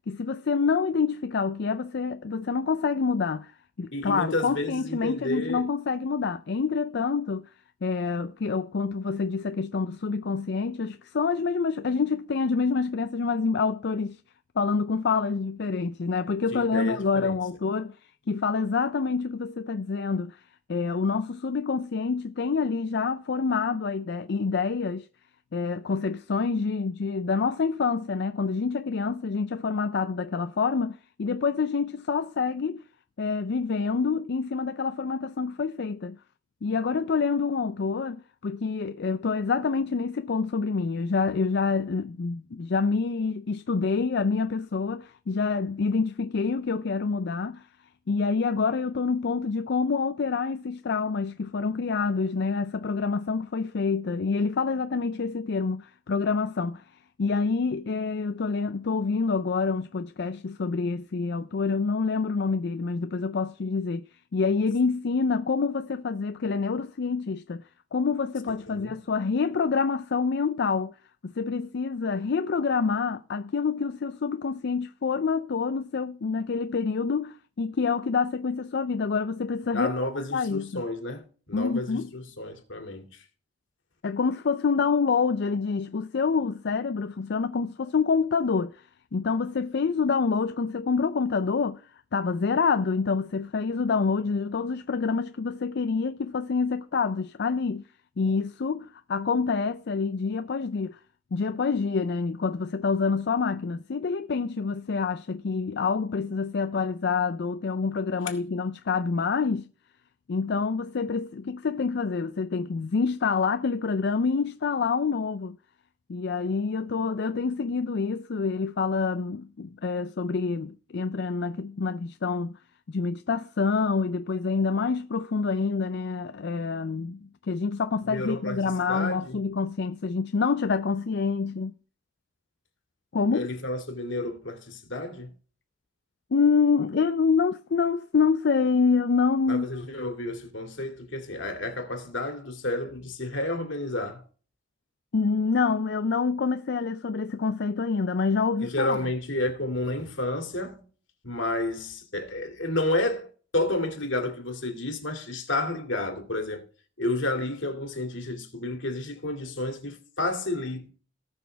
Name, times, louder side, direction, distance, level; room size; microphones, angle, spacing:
voice 1, 0.1-3.5 3.8-7.5 7.8-14.2 14.6-18.0 18.3-20.4 20.7-25.1 25.5-32.8 33.2-36.2 36.6-47.7 48.1-56.8 57.2-64.0 64.3-67.6 67.9-70.9 71.2-79.9 80.3-80.8 81.5-82.1 84.0-88.8 89.1-91.8 92.1-97.8 98.2-101.0 101.3-109.7 110.3-115.6 116.1-122.5 122.9-131.7 133.1-133.5 136.3-139.7 145.1-149.0, left 5 dB, 65° left, 0.5 m, -27 dB
voice 2, 3.9-5.6 16.5-17.4 68.7-69.0 79.7-83.1 128.0-129.4 133.3-135.3 139.5-144.2 148.6-150.8 151.2-153.3 153.5-156.6 157.0-160.9, left 2 dB, 85° left, 2.4 m, -31 dB
18.5 x 6.3 x 3.4 m
head